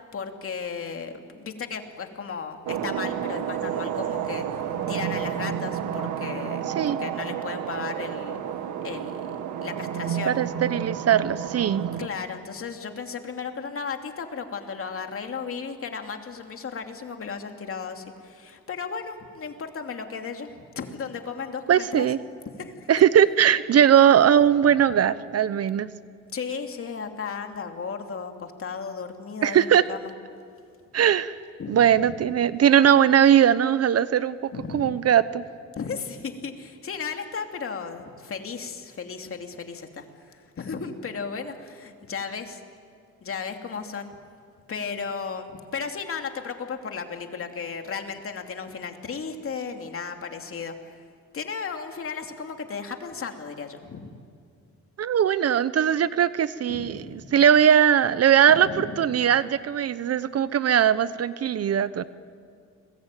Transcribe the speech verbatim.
porque viste que es como, está mal, pero es más normal como que tiran a las gatas porque, sí. porque no les pueden pagar el, el, la castración. Para esterilizarlas, sí. Claro, entonces yo pensé primero que era una gatita, pero cuando lo agarré y lo vi que era macho, se me hizo rarísimo que lo hayan tirado así. Pero bueno, no importa, me lo quedé yo, donde comen dos Pues sí, llegó a un buen hogar, al menos. Sí, sí, acá anda gordo, acostado, dormido en la cama. Bueno, tiene, tiene una buena vida, ¿no? Ojalá ser un poco como un gato. Sí, sí, no, él está, pero feliz, feliz, feliz, feliz está. Pero bueno, ya ves, ya ves cómo son. Pero, pero sí, no, no te preocupes por la película, que realmente no tiene un final triste ni nada parecido. Tiene un final así como que te deja pensando, diría yo. Ah, bueno, entonces yo creo que sí, sí le voy a, le voy a dar la oportunidad, ya que me dices eso, como que me da más tranquilidad.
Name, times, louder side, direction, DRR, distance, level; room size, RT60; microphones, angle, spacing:
voice 1, 0.1-4.4 4.9-8.4 8.8-9.3 9.6-10.4 12.0-22.1 22.6-22.9 26.3-30.1 31.6-32.2 34.5-35.0 35.8-42.6 43.2-44.2 44.7-50.7 51.3-54.1 56.7-57.2 58.5-59.1, left 5 dB, 45° left, 4 dB, 2.8 m, -35 dB
sound 1, 2.7-12.1, right 9 dB, 75° right, 1.7 m, -30 dB
voice 2, 10.3-11.9 21.7-22.2 22.9-25.9 29.4-29.8 30.9-31.3 31.7-34.4 34.7-35.4 55.0-57.0 57.3-62.0, right 9 dB, 55° right, 15 dB, 0.9 m, -20 dB
29.5 x 21.5 x 9.2 m, 2.2 s
cardioid pair, 90°, 30 cm